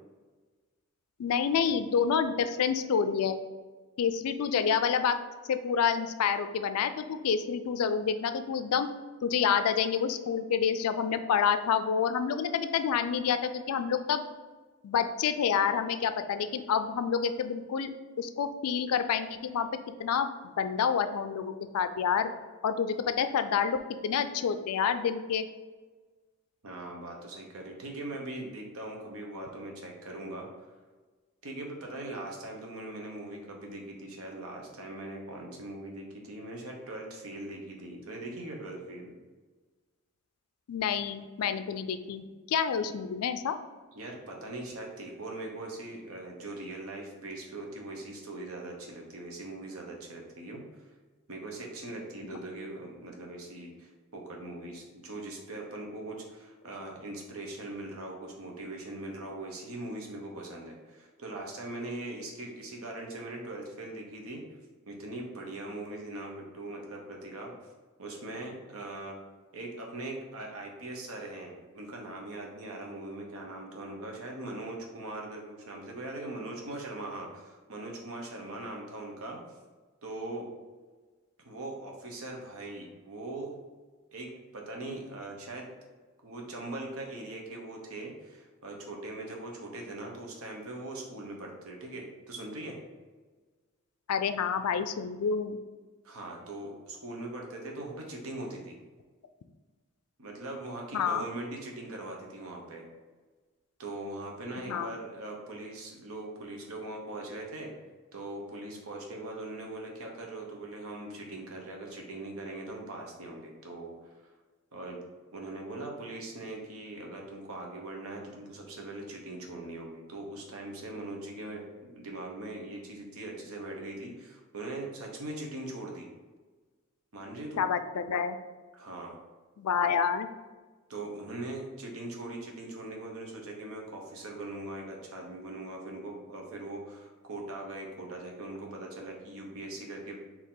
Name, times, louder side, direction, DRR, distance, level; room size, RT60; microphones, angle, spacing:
voice 1, 1.2-3.3 4.0-5.2 5.5-8.9 9.2-14.2 14.8-17.9 18.2-19.7 20.0-20.3 20.6-22.3 22.6-25.4 40.7-43.6 94.1-95.6 100.9-101.2 104.7-104.9 127.6-128.4 129.6-130.3, left 7 dB, 85° left, 10 dB, 0.4 m, -28 dB
voice 2, 26.6-30.5 31.4-39.2 43.9-50.6 51.3-64.4 64.9-67.5 68.0-69.2 69.5-79.4 80.0-80.5 81.4-83.6 84.1-85.7 86.2-92.8 96.0-98.8 100.2-102.9 103.8-107.7 108.1-114.1 114.7-115.0 115.3-121.6 121.9-126.1 127.1-127.7 128.7-129.2 130.9-140.2, right 2 dB, 75° right, 0 dB, 0.9 m, -41 dB
4.5 x 2.9 x 3.8 m, 1.3 s
head